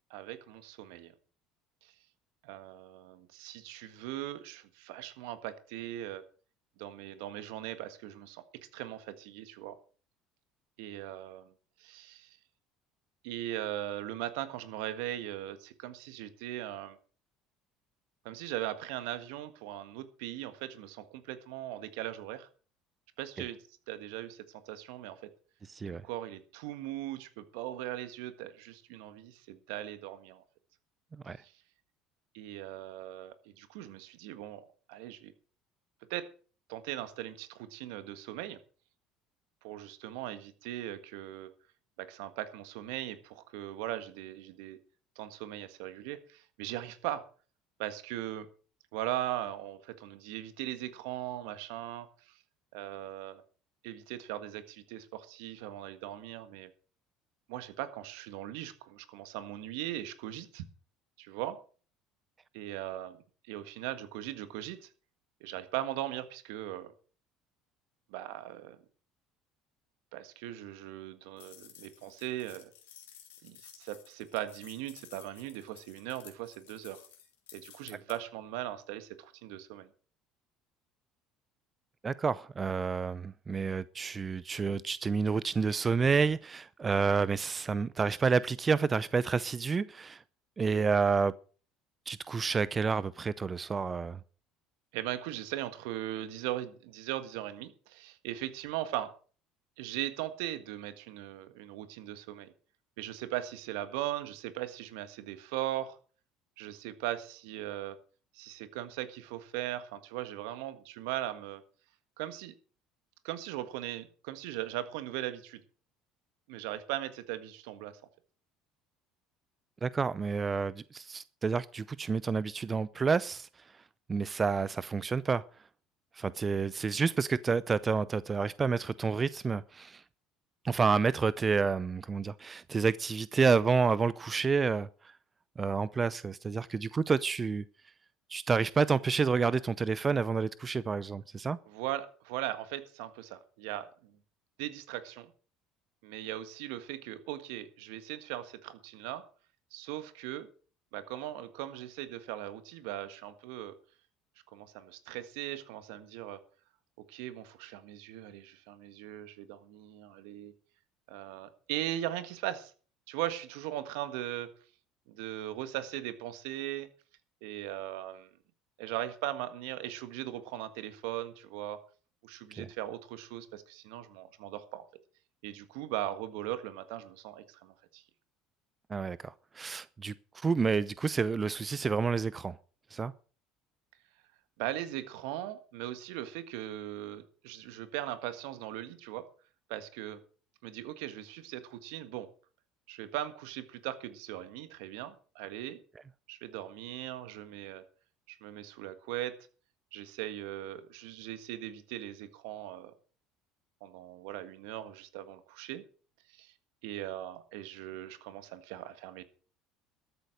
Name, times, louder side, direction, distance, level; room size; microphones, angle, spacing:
voice 1, 0.1-1.1 1.8-1.9 2.4-6.2 6.8-8.4 8.7-9.7 10.8-11.5 11.8-12.4 13.2-17.0 18.2-22.5 23.2-25.3 26.0-30.4 31.4-31.5 32.3-35.3 36.1-36.3 36.7-38.6 39.6-41.5 42.0-44.8 45.1-47.2 47.8-48.5 48.9-52.3 52.7-53.4 53.8-56.7 57.5-60.6 61.2-61.6 62.5-63.2 63.5-64.9 65.4-66.9 68.1-68.8 70.1-72.7 73.4-77.0 77.5-79.9 94.9-99.1 99.8-102.5 103.0-106.0 106.6-108.0 108.3-111.6 112.2-112.5 113.2-115.6 116.5-118.0 141.7-144.1 144.6-145.3 146.0-149.2 149.7-150.5 150.9-153.8 154.5-156.4 157.1-160.5 161.1-162.7 163.1-164.5 165.1-166.9 167.4-168.3 168.8-171.8 172.2-174.8 175.4-178.0 184.6-189.3 189.7-190.2 190.6-192.3 192.9-195.8 196.3-197.8 198.3-199.4 199.9-202.9 203.8-205.8 206.3-206.5 206.8-209.2, right 14 dB, 75° right, 1.6 m, -39 dB
voice 2, 25.7-26.0 31.1-31.4 82.0-90.2 90.6-91.3 92.1-94.2 119.8-123.5 124.1-125.4 126.1-130.0 130.6-135.1 135.6-137.6 138.3-141.6 172.6-172.7 178.9-182.6 182.9-183.1, right 5 dB, 30° right, 0.6 m, -29 dB
sound 1, 71.4-78.1, left 10 dB, 85° left, 3.4 m, -54 dB
13.0 x 8.3 x 6.5 m
hypercardioid pair, 70°, 0 cm